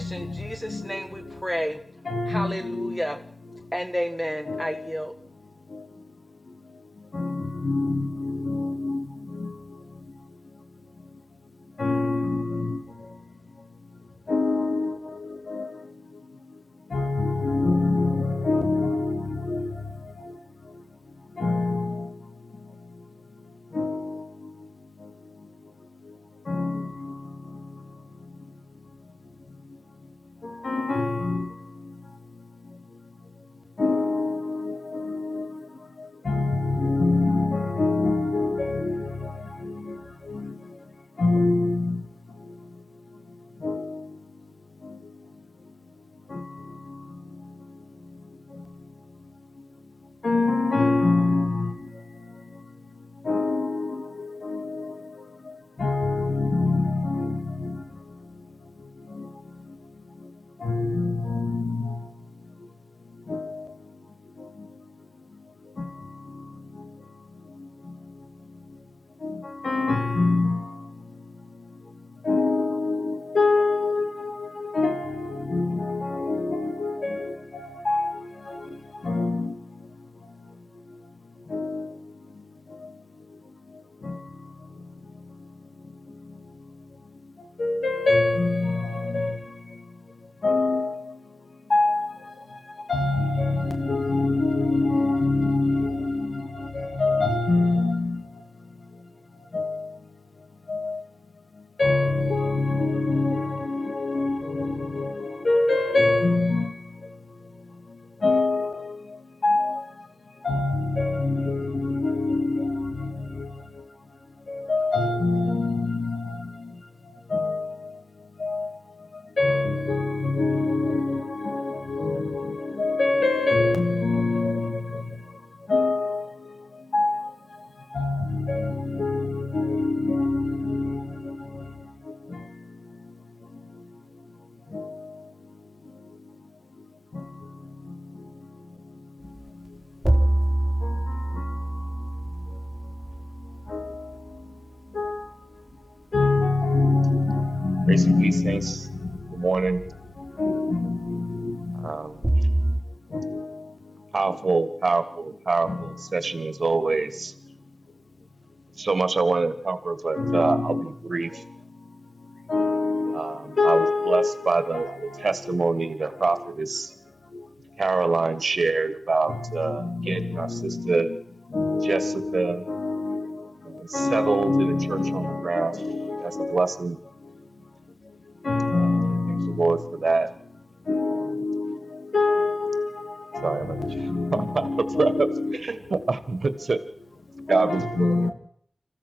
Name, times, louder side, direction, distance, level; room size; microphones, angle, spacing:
voice 1, 0.0-1.8 2.3-3.2 3.7-5.1, equal, 10° left, 1.5 m, -31 dB
voice 2, 2.1-3.0 4.5-4.8 7.1-9.0 9.4-9.5 11.8-12.8 14.3-15.0 15.2-15.7 16.9-19.7 21.4-22.1 23.7-24.2 26.5-26.9 30.6-31.5 33.8-35.5 36.3-39.3 39.6-40.0 40.3-40.5 41.2-42.0 43.6-44.0 46.3-46.4 50.2-51.7 53.3-54.9 55.8-57.8 59.2-59.3 60.6-62.0 63.3-63.6 65.8-65.9 69.2-70.6 72.2-78.2 78.5-78.6 79.0-79.5 81.5-81.9 84.0-84.2 87.6-89.4 90.4-91.0 91.7-92.1 92.9-98.2 99.5-99.9 100.7-101.0 101.8-106.7 108.2-109.0 109.4-109.8 110.4-113.1 113.4-113.5 114.5-116.4 117.3-117.7 118.4-118.7 119.4-125.0 125.7-126.3 126.9-127.3 127.9-131.4 134.7-134.9 143.7-144.0 145.0-145.2 146.1-148.7 150.4-151.7 153.1-153.5 155.7-155.8 160.2-160.8 162.5-165.6 169.3-171.2 171.5-173.4 173.9-176.6 178.4-179.6 180.9-181.8 182.1-183.1 183.3-185.6 187.5-188.3, left 3 dB, 80° left, 2.3 m, -25 dB
sound 1, 139.2-139.3 140.0-144.5 149.6-149.8 152.2-152.8, right 1 dB, 20° right, 3.8 m, -25 dB
voice 3, 147.9-148.9 149.3-149.8 151.8-152.2 154.1-157.3 158.8-161.4 163.1-164.9 165.2-166.9 167.8-171.1 171.8-172.6 173.6-175.8 176.2-177.0 178.8-178.9 179.3-180.3 183.4-183.8 184.3-184.7 185.0-185.1 185.5-186.8 187.5-188.3, right 3 dB, 75° right, 1.7 m, -26 dB
27.0 x 15.0 x 6.4 m
wide cardioid pair, 55°, 0 cm